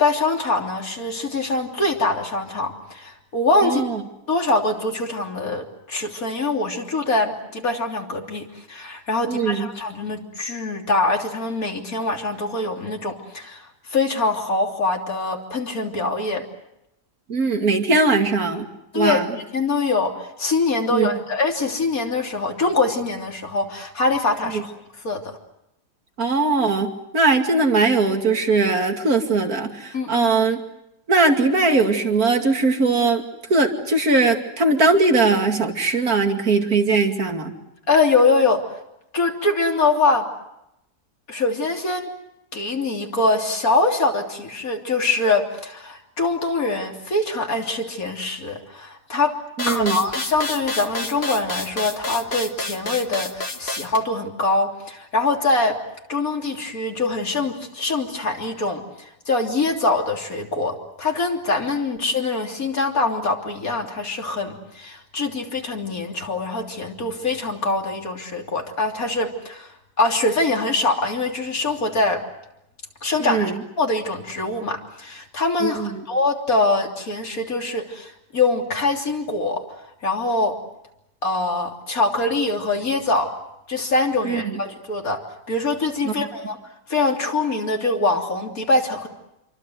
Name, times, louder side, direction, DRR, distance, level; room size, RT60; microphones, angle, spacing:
voice 1, 0.0-3.8 4.3-16.4 18.9-24.8 25.0-25.3 29.9-30.3 37.9-38.6 39.1-40.3 41.3-42.1 42.5-49.3 49.7-55.8 56.1-69.7 70.0-72.2 73.0-73.5 73.8-79.6 80.0-80.6 81.2-83.3 83.7-85.2 85.5-86.6 86.9-89.1, left 3 dB, 60° left, 2 dB, 3.6 m, -23 dB
voice 2, 3.6-4.0 9.3-9.7 17.3-18.7 18.9-19.3 20.9-21.1 24.5-24.6 26.2-30.6 31.1-33.2 33.5-37.5 49.6-50.0 73.2-73.6 75.6-76.0 84.2-84.6 86.0-86.3, right 3 dB, 65° right, 4 dB, 2.9 m, -20 dB
sound 1, 49.6-54.0, left 2 dB, 40° left, 2.2 m, -29 dB
28.5 x 24.0 x 7.9 m, 0.86 s
omnidirectional pair, 1.7 m